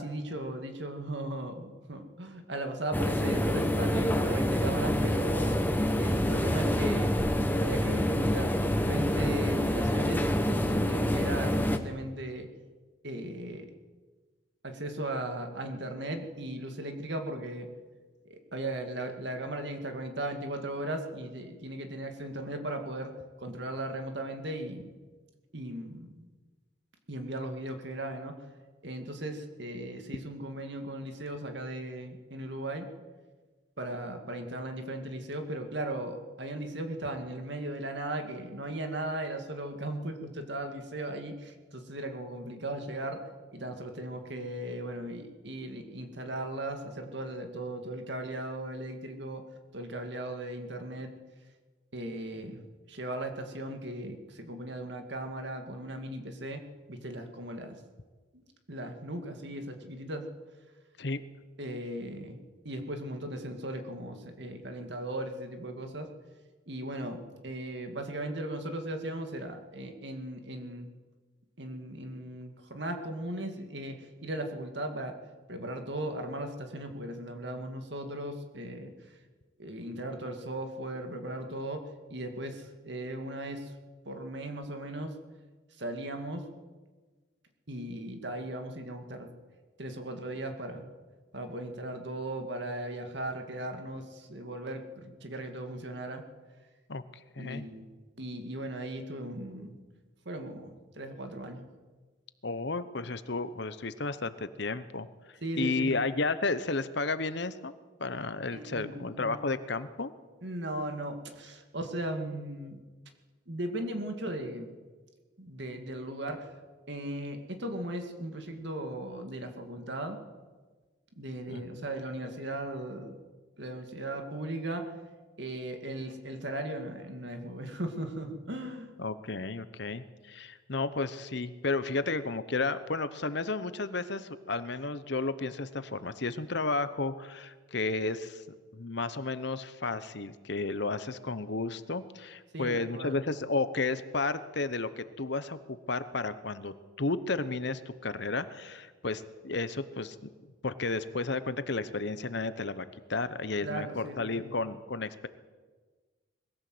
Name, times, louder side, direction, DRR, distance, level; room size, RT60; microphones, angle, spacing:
voice 1, 0.0-5.6 6.0-7.1 7.6-12.5 13.0-13.7 14.6-17.7 18.2-23.1 23.4-24.9 25.5-26.3 27.1-28.4 28.8-32.9 33.8-43.2 43.5-49.4 49.7-51.1 51.9-52.6 52.9-56.6 56.9-57.8 58.3-60.3 61.6-66.1 66.7-70.9 71.6-75.2 75.5-78.9 79.6-83.7 84.1-85.2 85.8-86.5 87.7-89.3 89.8-90.9 91.3-96.2 97.4-97.9 98.2-99.7 100.3-101.6 105.4-106.0 108.5-109.4 110.4-112.8 113.5-114.7 115.4-116.5 116.9-120.2 121.2-123.2 123.6-124.9 125.4-128.9 142.5-143.2 153.6-154.5, right 1 dB, 60° right, 5 dB, 2.2 m, -37 dB
sound 1, 2.9-11.8, equal, 10° left, 1.1 m, -27 dB
voice 2, 97.4-97.7 102.4-105.1 105.6-107.7 108.0-110.1 121.5-121.8 129.0-138.4 138.7-150.2 150.6-155.3, left 3 dB, 55° left, 13 dB, 0.9 m, -32 dB
21.0 x 15.5 x 7.9 m, 1.4 s
head